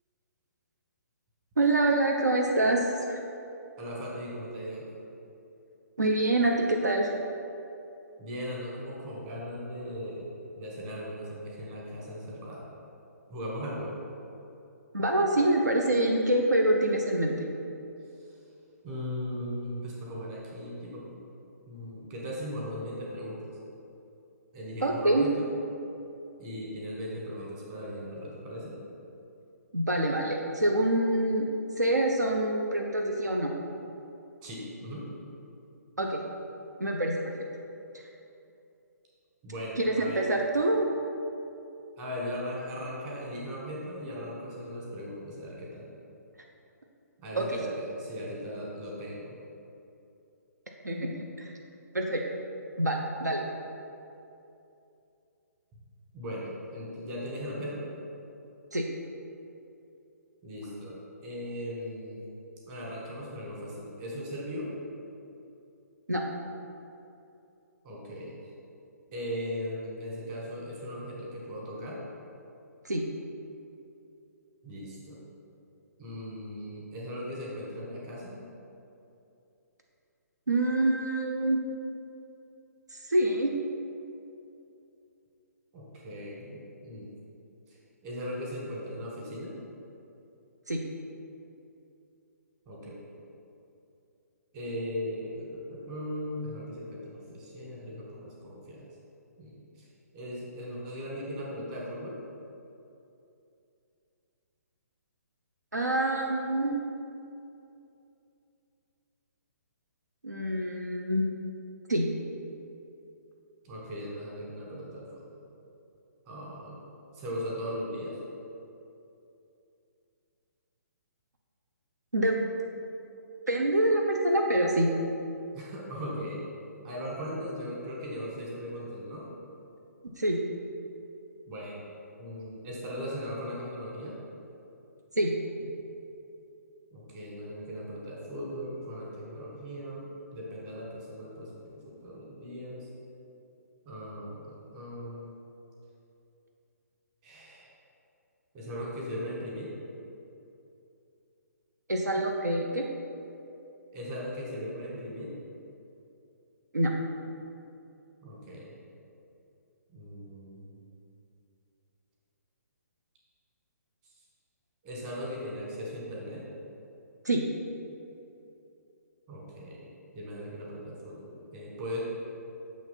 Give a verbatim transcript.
Hola, hola, ¿cómo estás? Hola Fati, ¿cómo te ha ido? Muy bien, ¿a ti qué tal? Bien, ando como con ganas de, de hacer algo, no sé, me quedé en la casa encerrado. ¿Jugamos algo? Va, sí, me parece bien. ¿Qué juego tienes en mente? Mm, pues para jugar aquí, tipo, mm, ¿qué tal si jugamos veinte preguntas? Eliges un Ok, objeto y tienes veinte preguntas para adivinarlo, ¿te parece? vale, vale. Según sé, son preguntas de sí o no. Sí. Ujú. Ok, me parece perfecto. Bueno, ¿Quieres a ver, empezar tú? a ver, yo arran- arranca, elige un objeto y arranco haciendo las preguntas, a ver qué tal. A ver si Ok, te la, si ahorita lo tengo. perfecto. Va, dale. Bueno, ent- ¿ya tienes el objeto? Sí, Listo. Em, bueno, arranquemos con algo fácil. ¿Es un ser vivo? no, Ok. Em, en ese caso, ¿es un objeto que puedo tocar? sí, Listo. Mm, ¿es algo que se encuentra en la casa? Mm, sí, Ok. Mm, ¿es algo que se encuentra en la oficina? sí. Ok. Eh, mm, mm, mm, es algo que se encuentra en la oficina, elijo con más confianza. Mm. ¿Es, es más grande que una pelota de fútbol? Am, mm, sí, Ok, es más grande que una pelota de fútbol. Ah, ¿se usa todos los días? depende de la persona, pero sí. Ok. ¿Ahí van cuántas? Yo creo que llevo seis preguntas, ¿no? Sí, Bueno. Mm, ¿está relacionado con la tecnología? sí. Ok, es más grande que una pelota de fútbol, con la tecnología. Depende de la persona, pero se puede usar todos los días. Ah, ah, ah. ¿Es algo que sirve para imprimir? ¿Es algo que, qué? ¿Es algo que sirve para imprimir? No. Ok. Mm, ¿es algo que tiene acceso a internet? Sí, Ok. Y es más grande que una pelota de fútbol. Eh, ¿puede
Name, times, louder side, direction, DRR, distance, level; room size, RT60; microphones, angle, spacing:
voice 1, 1.6-3.2 6.0-7.1 14.9-17.3 24.8-25.3 29.7-31.5 31.8-33.5 36.0-36.2 36.8-37.3 37.9-38.0 39.8-40.9 47.4-47.6 50.8-51.1 51.4-51.5 51.9-52.2 52.8-53.4 58.7-58.8 66.1-66.2 72.8-73.0 80.5-81.6 83.1-83.5 90.7-90.8 105.7-106.8 110.2-111.2 111.9-112.0 122.1-122.4 123.5-124.9 130.2-130.4 135.2-135.3 135.6-135.7 151.9-152.8 156.7-156.9 167.2-167.4, right 1 dB, 80° right, 0 dB, 0.6 m, -26 dB
voice 2, 3.8-4.9 8.2-12.7 13.3-13.9 18.8-21.2 21.7-23.6 24.5-25.5 26.4-28.8 34.4-35.1 39.4-40.2 42.0-45.9 47.2-49.3 56.1-57.8 60.4-62.2 62.7-64.7 67.8-68.4 69.1-72.0 74.6-75.2 76.0-78.4 85.7-87.1 87.7-87.8 88.0-89.6 92.7-93.0 94.5-98.9 99.4-99.9 100.1-102.2 113.6-115.4 116.3-116.8 117.1-118.2 125.5-126.4 126.8-129.3 131.4-131.9 132.2-134.2 136.9-142.9 143.8-145.3 147.2-147.7 148.5-149.7 153.9-155.3 158.2-158.7 159.9-160.8 164.8-166.4 169.3-169.8 170.1-172.0, equal, 25° right, -4 dB, 1.5 m, -38 dB
7.2 x 3.1 x 5.8 m, 2.7 s
figure-of-eight pair, 130°, 9 cm